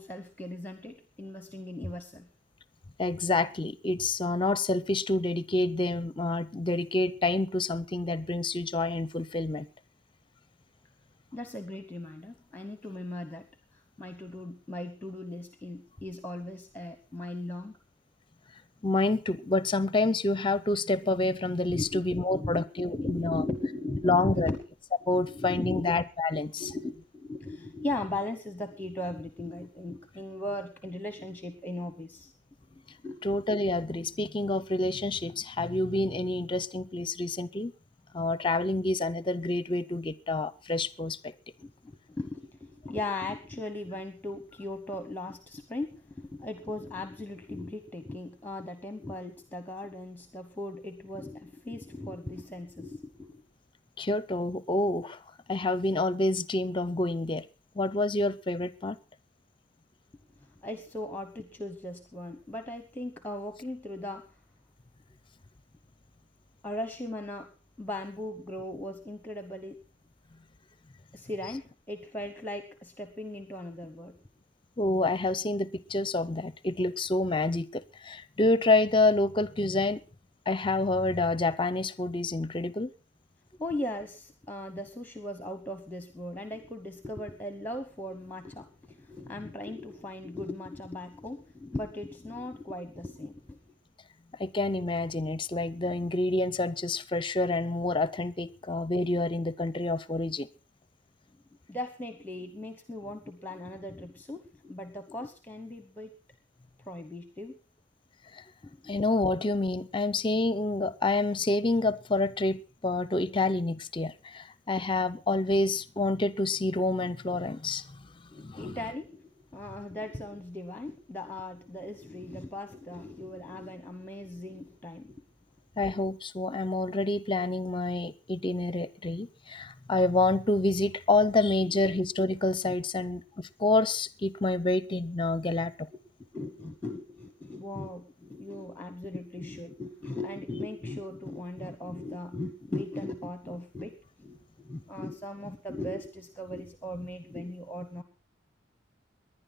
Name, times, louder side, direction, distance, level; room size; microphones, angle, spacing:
voice 1, 0.0-2.3 11.3-13.5 13.7-17.8 21.7-22.0 22.3-24.6 25.0-26.0 26.6-32.3 32.7-33.2 41.6-53.4 60.4-64.3 66.6-67.5 67.8-69.8 71.1-74.2 83.6-93.6 101.7-106.1 106.8-107.5 108.6-108.9 118.3-125.2 131.6-132.0 136.2-148.0, left 1 dB, 10° left, 1.0 m, -38 dB
voice 2, 3.0-9.7 18.8-23.4 24.0-24.5 25.1-26.7 33.2-37.7 38.1-41.3 54.0-55.2 55.5-57.5 57.8-59.0 74.8-80.0 80.5-82.9 94.4-100.5 108.3-108.4 108.9-117.8 118.4-118.7 125.8-135.7, left 2 dB, 25° left, 0.6 m, -28 dB
19.5 x 11.0 x 4.0 m
head